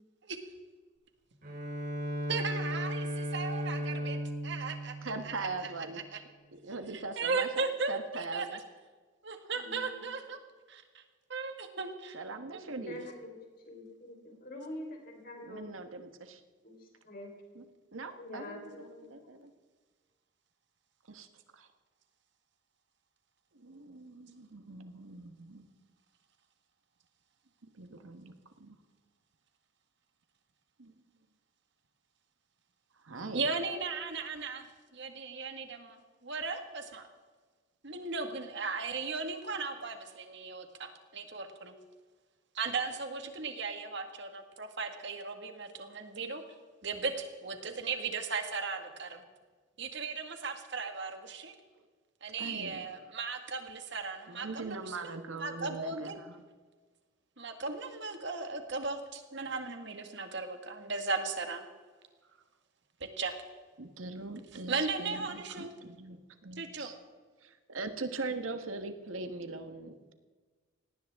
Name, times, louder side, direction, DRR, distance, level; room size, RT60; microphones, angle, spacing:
Bowed string instrument, 1.4-6.1, equal, 40° right, 2.8 m, -36 dB
voice 1, 2.3-4.2 4.4-5.5 6.1-6.2 6.9-8.6 9.2-10.4 10.7-11.0 11.3-12.2 12.5-12.6 33.3-34.7 34.9-37.1 37.8-41.7 42.5-46.4 46.8-49.2 49.8-51.5 52.2-55.1 55.4-56.2 57.4-61.7 63.0-63.3 64.7-65.7 66.5-66.9, right 4 dB, 55° right, 6 dB, 1.8 m, -36 dB
voice 2, 5.0-6.2 6.5-8.6 12.1-13.0 15.4-16.4 17.5-17.6 17.9-19.5 21.1-21.3 21.5-21.7 23.5-25.7 27.6-28.3 28.6-28.8 30.8-30.9 33.0-33.4 51.8-51.9 52.4-52.9 54.3-56.4 63.8-67.0 67.4-70.1, right 3 dB, 75° right, 8 dB, 1.3 m, -41 dB
voice 3, 9.5-10.0 12.8-13.4 13.7-15.7 16.6-17.3 18.2-19.1, left 1 dB, 45° left, 1 dB, 4.0 m, -45 dB
18.5 x 17.0 x 3.6 m, 1.4 s
head